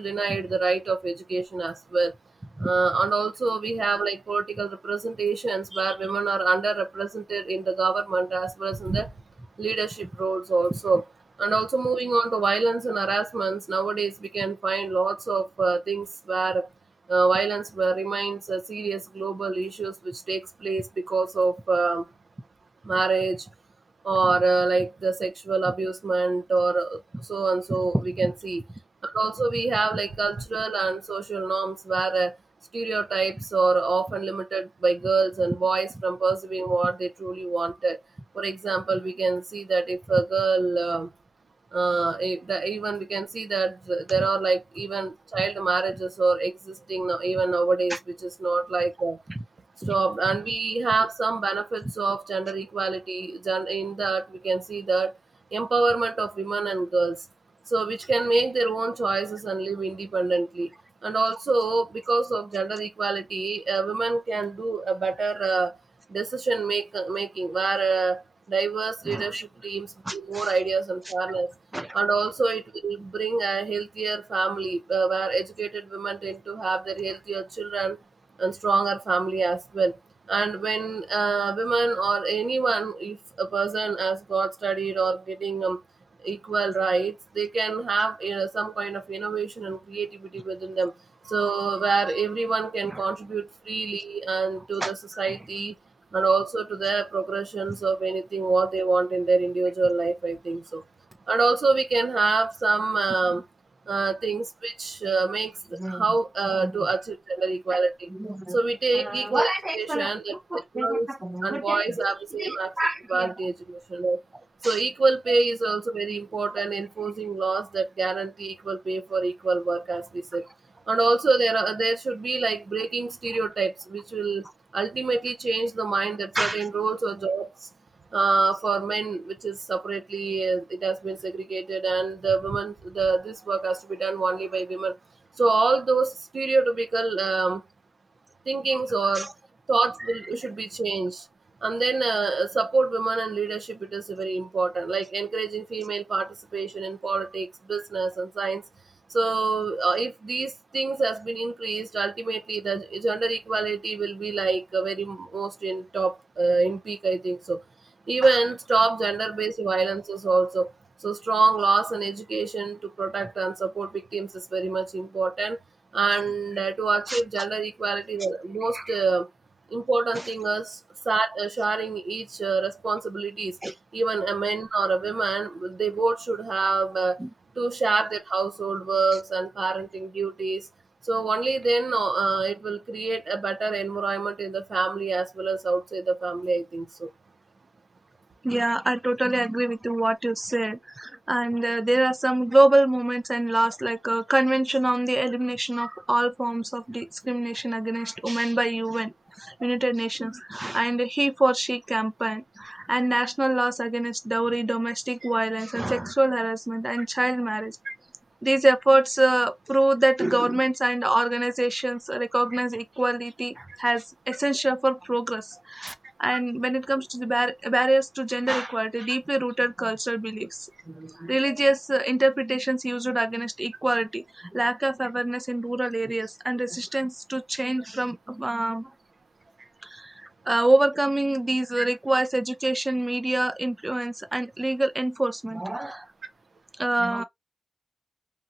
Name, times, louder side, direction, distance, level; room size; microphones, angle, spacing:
voice 1, 0.0-2.1 2.6-9.1 9.6-11.0 11.4-16.7 17.1-22.0 22.8-23.5 24.0-27.0 27.3-28.6 29.0-32.3 32.7-38.0 38.3-41.1 41.7-48.0 48.2-49.2 49.9-55.1 55.5-57.2 57.7-60.7 61.0-65.7 66.1-68.2 68.5-71.5 71.9-78.0 78.4-80.0 80.3-85.8 86.2-90.9 91.2-95.7 96.1-100.8 101.3-103.4 103.9-108.1 108.5-110.4 110.7-111.1 111.4-112.7 113.1-114.2 114.6-120.5 120.9-124.4 124.7-127.5 128.1-134.9 135.4-137.6 138.5-139.3 139.7-141.2 141.6-148.6 149.1-157.6 158.1-160.7 161.0-165.6 165.9-169.3 169.7-170.8 171.1-173.5 173.9-177.2 177.6-180.7 181.0-187.1 207.9-208.0 231.8-231.9, right 4 dB, 70° right, 0.6 m, -26 dB
voice 2, 69.1-69.4 70.1-70.5 71.7-72.0 92.9-93.0 94.8-94.9 105.7-106.0 106.5-106.9 108.2-108.6 108.9-111.8 112.3-113.3 114.6-114.8 126.3-126.6 139.2-139.3 167.1-167.2 168.7-168.9 170.1-170.3 173.6-173.7 177.2-177.3 188.4-207.8 208.4-228.9 229.8-236.1 236.8-237.2, right 2 dB, 25° right, 0.5 m, -25 dB
2.9 x 2.3 x 2.6 m
cardioid pair, 55°, 0 cm